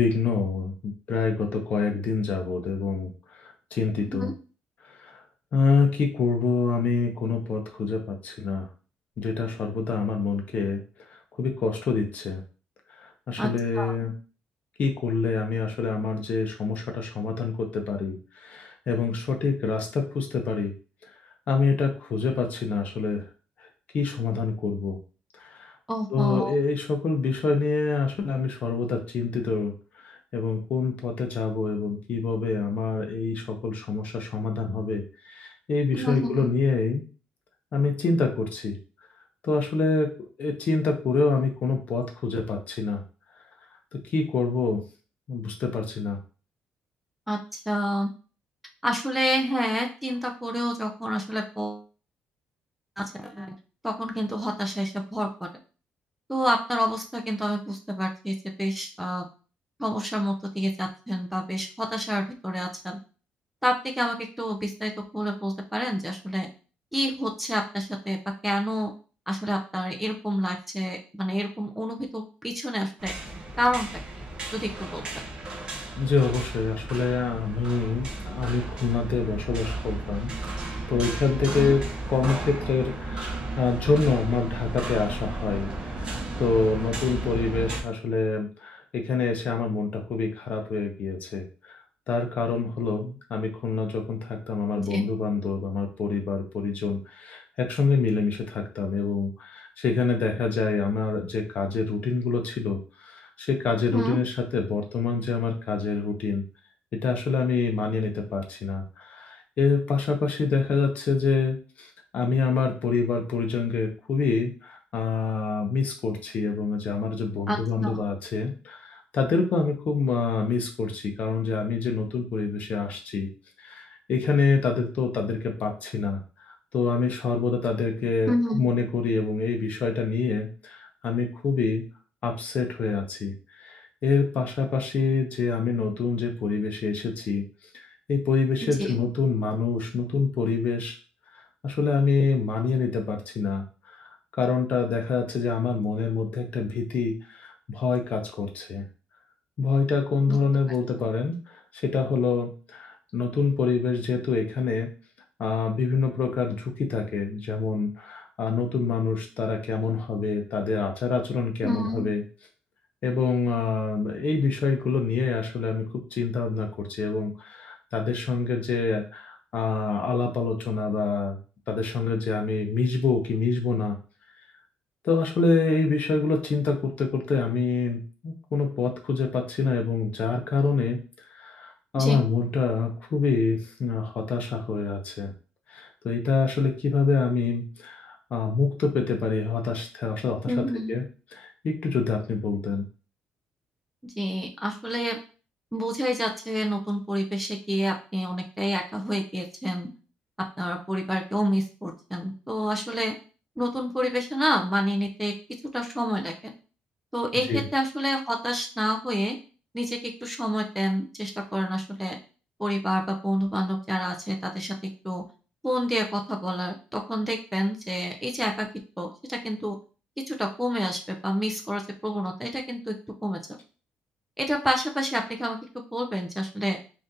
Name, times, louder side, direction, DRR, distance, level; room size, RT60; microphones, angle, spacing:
voice 1, 0.0-3.1 3.4-4.3 4.9-5.2 5.5-8.7 9.2-10.8 11.1-12.4 13.0-14.1 14.8-20.7 21.5-23.3 23.9-25.0 25.3-25.7 26.1-37.0 37.7-38.8 39.4-40.1 40.4-43.0 44.1-44.8 45.3-46.2 76.0-80.3 80.6-91.8 92.1-106.4 106.9-123.3 123.6-131.9 132.2-137.4 137.7-141.0 141.3-144.1 144.4-148.9 149.6-154.9 155.4-162.2 163.0-171.4 171.7-174.0 175.0-181.0 181.3-185.3 185.7-191.0 191.3-192.9 207.5-207.6, left 4 dB, 45° left, 4 dB, 0.6 m, -26 dB
voice 2, 25.9-26.6 35.9-36.5 47.3-48.1 48.8-51.8 53.0-53.5 53.8-55.5 56.3-59.3 59.8-63.0 63.6-66.5 66.9-68.2 68.4-68.9 69.3-73.1 73.6-74.0 74.5-75.2 81.5-81.7 94.7-95.0 103.9-104.2 117.5-118.0 128.3-128.7 138.6-139.0 150.3-150.4 161.6-162.1 181.9-182.2 190.5-191.0 194.0-195.2 195.7-199.9 200.6-203.1 203.6-205.3 205.7-206.3 207.1-209.3 209.7-212.2 212.6-214.8 215.0-215.2 215.6-218.7 219.0-219.8 220.3-222.9 223.2-223.4 224.4-226.8, equal, 5° right, 2 dB, 0.3 m, -28 dB
sound 1, 73.0-87.8, right 2 dB, 30° right, 0.7 m, -34 dB
3.5 x 2.5 x 2.6 m, 0.36 s
cardioid pair, 165°, 4 cm